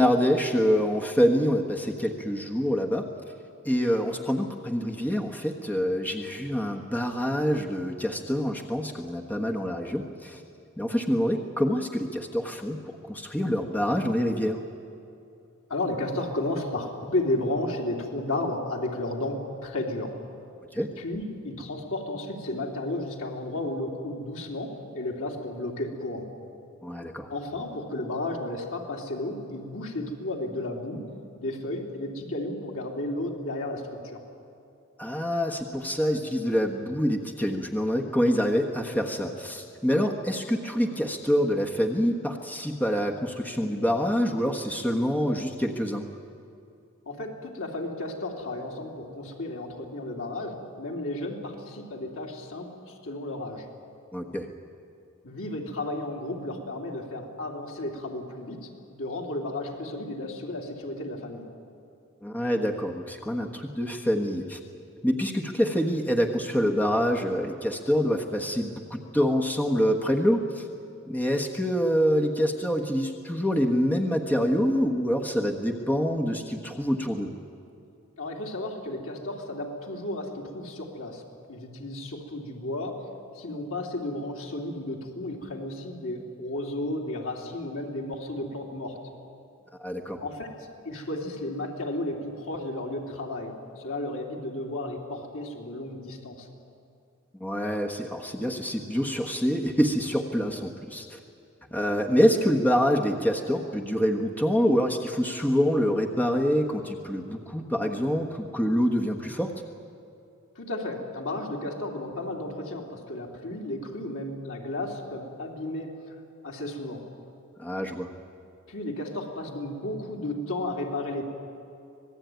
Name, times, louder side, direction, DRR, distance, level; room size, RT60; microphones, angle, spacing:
voice 1, 0.0-3.0 3.6-10.4 10.8-14.6 20.7-20.9 26.8-27.3 35.0-46.0 54.1-54.5 62.2-64.6 65.0-70.7 71.1-77.3 89.8-90.2 97.4-101.2 101.7-109.5 117.6-118.1, equal, 10° left, 2 dB, 1.3 m, -26 dB
voice 2, 15.7-20.2 21.0-26.3 27.3-31.0 31.4-34.2 47.0-53.7 55.2-61.4 78.2-81.2 81.5-83.0 83.3-89.0 90.2-96.5 110.5-116.1 116.4-117.0 118.7-121.2, left 1 dB, 70° left, 0 dB, 3.2 m, -33 dB
25.5 x 19.0 x 9.3 m, 2.6 s
head